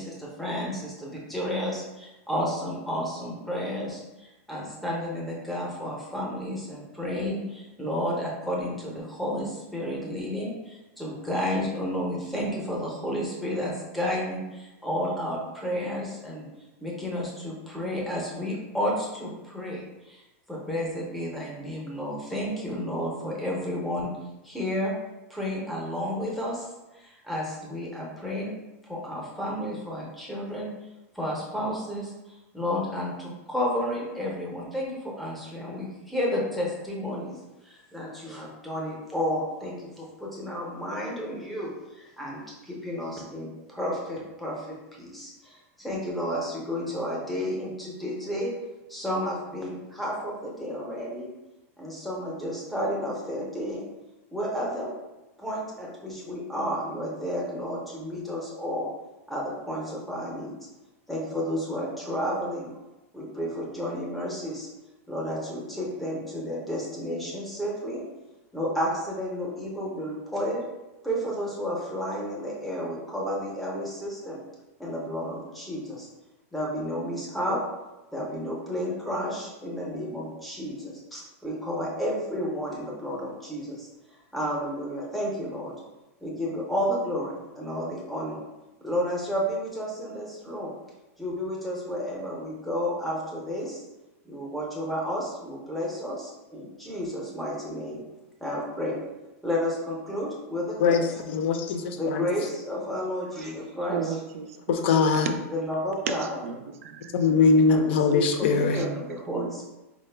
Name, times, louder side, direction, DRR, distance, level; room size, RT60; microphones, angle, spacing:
voice 1, 0.0-16.5 16.8-20.2 20.5-24.1 24.4-24.9 25.3-26.7 26.9-28.6 28.9-30.7 31.1-37.4 37.6-48.5 48.9-51.3 51.8-53.8 54.3-54.9 55.4-58.9 59.3-60.5 61.1-62.7 63.1-64.7 65.1-68.0 68.5-70.6 71.0-74.4 74.8-76.1 76.5-77.6 78.1-83.9 84.3-85.7 86.2-88.4 88.8-90.7 91.2-93.8 94.2-98.0 98.4-99.0 99.4-101.1 101.9-104.2 105.5-106.4 107.7-109.6, equal, ahead, -4 dB, 0.6 m, -31 dB
voice 2, 101.3-102.3 104.7-105.3 107.1-108.8, left 5 dB, 50° left, 6 dB, 0.4 m, -22 dB
voice 3, 103.9-104.8 105.1-105.3 106.1-106.2 106.4-107.1 108.4-108.5 109.3-109.5, right 7 dB, 75° right, 6 dB, 0.4 m, -34 dB
4.6 x 2.1 x 3.2 m, 1.0 s
supercardioid pair, 175°, 8 cm